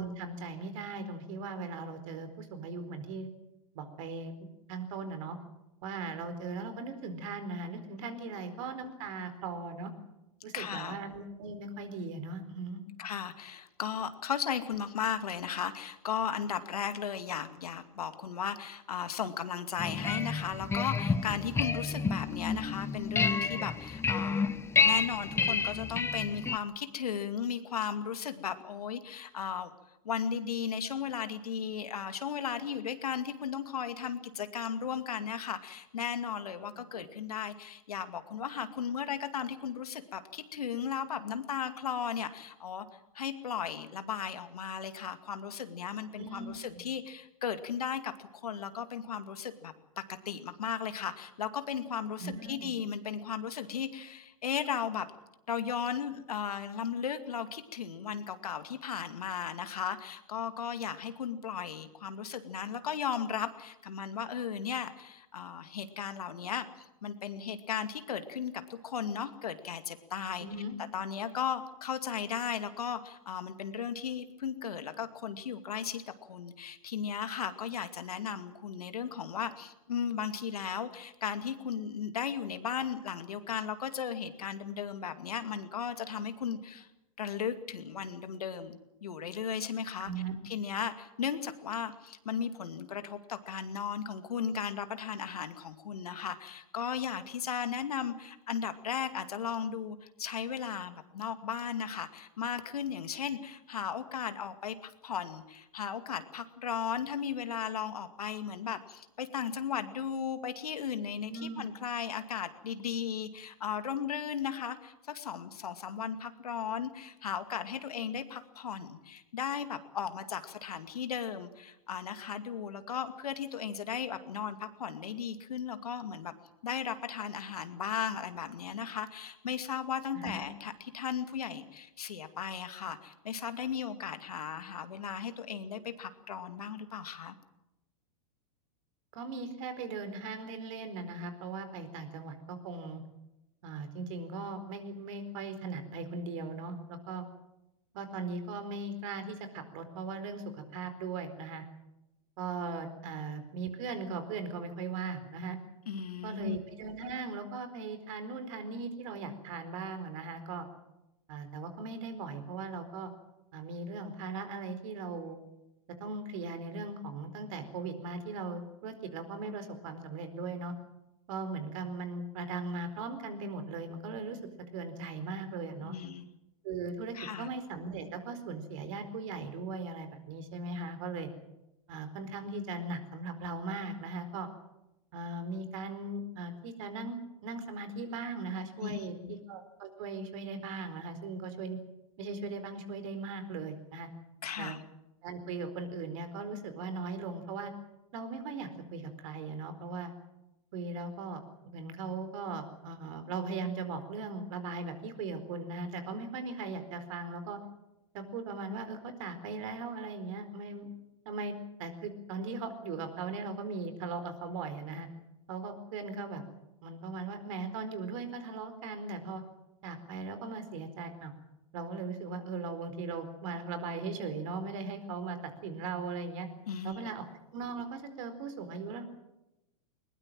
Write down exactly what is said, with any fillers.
ทำใจไม่ได้ตรงที่ว่าเวลาเราเจอผู้สูงอายุเหมือนที่บอกไปข้างต้นอะเนาะว่าเราเจอแล้วเราก็นึกถึงท่านน่ะค่ะนึกถึงท่านทีไรก็น้ำตาคลอเนาะรู้สึกแบบว่าค่ะไม่ไม่ค่อยดีอะเนาะอือฮึค่ะก็เข้าใจคุณมากๆเลยนะคะก็อันดับแรกเลยอยากอยากบอกคุณว่าอ่าส่งกำลังใจให้นะคะแล้วก็การที่คุณรู้สึกแบบเนี้ยนะคะเป็นเรื่องที่แบบอ่าแน่นอนทุกคนก็จะต้องเป็นมีความคิดถึงมีความรู้สึกแบบโอ๊ยอ่าวันดีๆในช่วงเวลาดีๆอ่าช่วงเวลาที่อยู่ด้วยกันที่คุณต้องคอยทำกิจกรรมร่วมกันเนี่ยค่ะแน่นอนเลยว่าก็เกิดขึ้นได้ อยากบอกคุณว่าหากคุณเมื่อไรก็ตามที่คุณรู้สึกแบบคิดถึงแล้วแบบน้ำตาคลอเนี่ยอ๋อให้ปล่อยระบายออกมาเลยค่ะความรู้สึกเนี้ยมันเป็นความรู้สึกที่เกิดขึ้นได้กับทุกคนแล้วก็เป็นความรู้สึกแบบปกติมากๆเลยค่ะแล้วก็เป็นความรู้อืสึกที่ดีมมันเป็นความรู้สึกที่เอ๊ะเราแบบเราย้อนเอ่อรำลึกเราคิดถึงวันเก่าๆที่ผ่านมานะคะก็ก็อยากให้คุณปล่อยความรู้สึกนั้นแล้วก็ยอมรับกับมันว่าเออเนี่ยอ่าเหตุการณ์เหล่าเนี้ย มันเป็นเหตุการณ์ที่เกิดขึ้นกับทุกคนเนาะเกิดแก่เจ็บตายอือฮึแต่ตอนเนี้ยก็เข้าใจได้แล้วก็อ่ามันเป็นเรื่องที่เพิ่งเกิดแล้วก็คนที่อยู่ใกล้ชิดกับคุณทีเนี้ยค่ะก็อยากจะแนะนำคุณในเรื่องของว่าอืมบางทีแล้วการที่คุณอือได้อยู่ในบ้านหลังเดียวกันแล้วก็เจอเหตุการณ์เดิมๆแบบเนี้ยมันก็จะทำให้คุณระลึกถึงวันเดิมๆอยู่เรื่อยๆใช่ไหมคะอือฮึทีเนี้ยเนื่องจากว่ามันมีผลกระทบต่อการนอนของคุณการรับประทานอาหารของคุณน่ะค่ะ ก็อยากที่จะแนะนำอันดับแรกอาจจะลองดูใช้เวลาแบบนอกบ้านน่ะค่ะมากขึ้นอย่างเช่นหาโอกาสออกไปพักผ่อนหาโอกาสพักร้อนถ้ามีเวลาลองออกไปเหมือนแบบไปต่างจังหวัดดูไปที่อื่นในในที่ผ่อนคลายอากาศดีๆอ่าร่มรื่นนะคะสักสองสองสามวันพักร้อนหาโอกาสให้ตัวเองได้พักผ่อนได้แบบออกมาจากสถานที่เดิม อ่านะคะดูแล้วก็เพื่อที่ตัวเองจะได้แบบนอนพักผ่อนได้ดีขึ้นแล้วก็เหมือนแบบได้รับประทานอาหารบ้างอะไรแบบเนี้ยนะคะไม่ทราบว่าตั้งแต่ค่ะทที่ท่านผู้ใหญ่เสียไปอะค่ะไม่ทราบได้มีโอกาสหาหาเวลาให้ตัวเองได้ไปพักร้อนบ้างหรือเปล่าคะก็มีแค่ไปเดินห้างเล่นๆน่ะนะคะเพราะว่าไปต่างจังหวัดก็คงอ่าจริงๆก็ไม่ไม่ค่อยถนัดไปคนเดียวเนาะแล้วก็ก็ตอนนี้ก็ไม่กล้าที่จะขับรถเพราะว่าเรื่องสุขภาพด้วยนะคะก็อ่ามีเพื่อนก็เพื่อนก็ไม่ค่อยว่างนะคะอืก็เลยไปมเดินห้างแล้วก็ไปทานนู่นทานนี่ที่เราอยากทานบ้างอะนะคะก็อ่าแต่ว่าก็ไม่ได้บ่อยเพราะว่าเราก็อ่ามีเรื่องภาระอะไรที่เรา จะต้องเคลียร์ในเรื่องของตั้งแต่โควิดมาที่เราธุรกิจเราก็ไม่ประสบความสำเร็จด้วยเนาะก็เหมือนกับมันประดังมาพร้อมกันไปหมดเลยมันก็เลยรู้สึกสะเทือนใจมากเลยอะเนาะอืมคือธุรกิจค่ะก็ไม่สำเร็จแล้วก็สูญเสียญาติผู้ใหญ่ด้วยอะไรแบบนี้ใช่ไหมคะก็เลยอ่าค่อนข้างที่จะหนักสำหรับเรามากนะคะก็อ่ามีการอ่าที่จะนั่งนั่งสมาธิบ้างนะคะช่วยอืมที่ก็ก็ช่วยช่วยได้บ้างนะคะซึ่งก็ช่วยไม่ใช่ช่วยได้บ้างช่วยได้มากเลยนะคะแต่ ค่ะการคุยกับคนอื่นเนี่ยก็รู้สึกว่าน้อยลงเพราะว่าเราไม่ค่อยอยากจะคุยกับใครอะเนาะเพราะว่าคุยแล้วก็เหมือนเขาก็เอ่อเราพยายามจะบอกเรื่องระบายแบบที่คุยกับคุณนะคะแต่ก็ไม่ค่อยมีใครอยากจะฟังแล้วก็จะพูดประมาณว่าเออเขาจากไปแล้วอะไรอย่างเงี้ยไม่ทำไมแต่คือตอนที่เขาอยู่กับเขาเนี่ยเราก็มีทะเลาะกับเขาบ่อยอะนะคะเขาก็เพื่อนก็แบบเหมือนประมาณว่าแหมตอนอยู่ด้วยก็ทะเลาะกันแต่พอจากไปแล้วก็มาเสียใจอ้าว เราก็เลยรู้สึกว่าเออเราบางทีเรามาระบายเฉยๆเนาะไม่ได้ให้เขามาตัดสินเราอะไรอย่างเงี้ยอืแล้วเวลาออกมไปข้างนอกเราก็จะเจอผู้สูงอายุแล้ว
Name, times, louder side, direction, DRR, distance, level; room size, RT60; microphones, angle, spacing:
voice 1, 0.0-3.3 3.7-4.3 4.7-5.4 5.8-9.9 10.4-12.8 36.9-37.0 46.2-46.6 52.2-52.7 70.4-70.8 90.0-90.4 111.3-111.6 130.1-130.4 139.1-143.0 143.6-147.3 147.9-151.6 152.4-155.6 156.2-160.7 161.3-163.1 163.5-165.4 166.0-170.7 171.3-174.4 174.7-175.9 176.6-181.3 181.9-184.5 185.1-191.8 192.2-194.1 194.6-194.7 195.2-197.7 198.1-200.1 200.7-207.6 208.1-210.9 211.3-211.5 211.8-215.1 215.5-216.4 216.8-219.4 219.8-221.3 221.7-226.5 226.8-227.2 227.5-229.0, right 3 dB, 60° right, 10 dB, 4.4 m, -39 dB
voice 2, 10.5-11.0 13.0-29.7 30.0-42.9 43.1-55.1 55.5-70.5 70.9-86.9 87.2-90.1 90.4-126.3 126.6-137.4 155.9-156.6 175.8-176.3 177.1-177.5 188.8-189.4 194.4-194.8 226.7-227.2, left 8 dB, 85° left, 9 dB, 2.2 m, -36 dB
sound 1, 19.8-26.6, left 5 dB, 15° left, 1.0 m, -30 dB
21.0 x 21.0 x 7.6 m, 0.93 s
hypercardioid pair, 110°, 19 cm